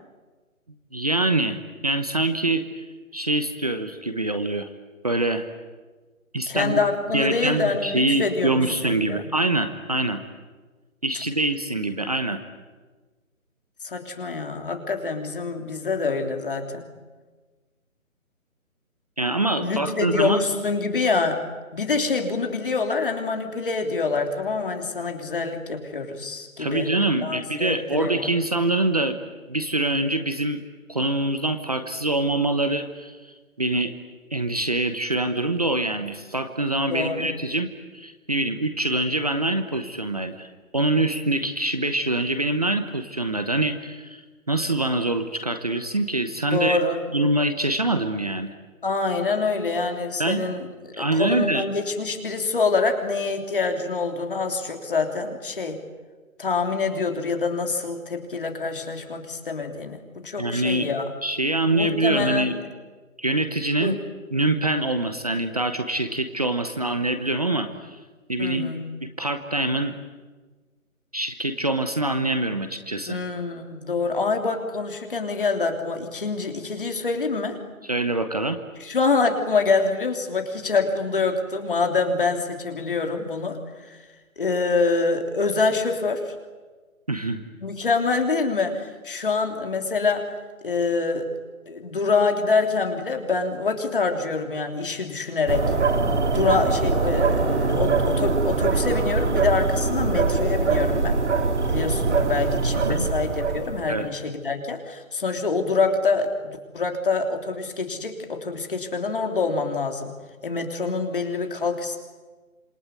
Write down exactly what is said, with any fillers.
Yani yani sanki şey istiyoruz gibi oluyor. Böyle Kendi istenmesi hakkını değil de gereken hani şeyi lütfediyormuşsun istiyormuşsun gibi. gibi. Aynen, aynen. İşçi değilsin gibi, aynen. Saçma ya. Hakikaten bizim bizde de öyle zaten. Yani ama baktığın zaman Lütfediyormuşsun gibi ya. Bir de şey bunu biliyorlar hani manipüle ediyorlar. Tamam hani sana güzellik yapıyoruz tabii gibi. canım. E, Bir Dans de oradaki ettiriyor. insanların da bir süre önce bizim konumumuzdan farksız olmamaları beni endişeye düşüren durum da o yani. Baktığın zaman benim Doğru. yöneticim ne bileyim üç yıl önce benimle aynı pozisyondaydı. Onun üstündeki kişi beş yıl önce benimle aynı pozisyondaydı. Hani nasıl bana zorluk çıkartabilirsin ki? Sen de Doğru. durumla hiç yaşamadın mı yani? Aynen öyle yani senin Ben aynen konumundan öyle. geçmiş birisi olarak neye ihtiyacın olduğunu az çok zaten şey tahmin ediyordur ya da nasıl tepkiyle karşılaşmak istemediğini. Bu çok şey Yani ya. şeyi anlayabiliyorum hani Muhtemelen yöneticinin buyur. nümpen olması hani daha çok şirketçi olmasını anlayabiliyorum ama ne Hı bileyim hı. bir part-time'ın şirketçi olmasını anlayamıyorum açıkçası. Hmm, doğru. Ay bak konuşurken ne geldi aklıma? İkinci, ikinciyi söyleyeyim mi? Söyle bakalım. Şu an aklıma geldi biliyor musun? Bak hiç aklımda yoktu. Madem ben seçebiliyorum bunu. Ee, özel şoför. Mükemmel değil mi? Şu an mesela e, durağa giderken bile ben vakit harcıyorum yani işi düşünerek. Dura şey e, otobüse, otobüse biniyorum bir de arkasından metroya biniyorum ben. Biliyorsunuz belki çift mesai yapıyorum her gün Evet. işe giderken. Sonuçta o durakta durakta otobüs geçecek. Otobüs geçmeden orada olmam lazım. E metronun belli bir kalkış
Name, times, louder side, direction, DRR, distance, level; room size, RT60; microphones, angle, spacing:
voice 1, 0.9-2.9 3.1-4.7 5.0-5.5 6.3-6.8 7.1-10.2 11.0-12.4 19.2-20.4 26.6-29.2 29.5-30.6 30.9-33.2 33.6-33.9 34.3-40.5 40.7-44.2 44.5-46.8 47.1-48.5 50.2-50.5 50.9-51.7 60.4-60.9 61.2-62.5 63.2-64.0 64.3-68.0 68.3-68.7 69.2-70.0 71.1-73.2 77.8-78.6 87.1-87.4 102.8-103.0 103.9-104.1, right 2 dB, 25° right, 8 dB, 1.1 m, -24 dB
voice 2, 6.5-9.3 13.8-16.8 19.6-21.4 21.7-26.9 27.2-28.3 36.9-37.3 46.4-47.0 48.8-55.8 56.4-61.1 61.7-62.6 63.8-64.0 68.4-68.9 73.1-77.6 78.8-84.0 84.4-86.3 87.6-90.3 90.6-91.3 91.7-95.8 96.3-101.2 101.6-110.1 110.4-112.0, left 4 dB, 40° left, 5 dB, 3.3 m, -26 dB
sound 1, 95.5-104.0, right 4 dB, 55° right, 2.6 m, -23 dB
27.5 x 23.0 x 9.5 m, 1.3 s
hypercardioid pair, 175°, 42 cm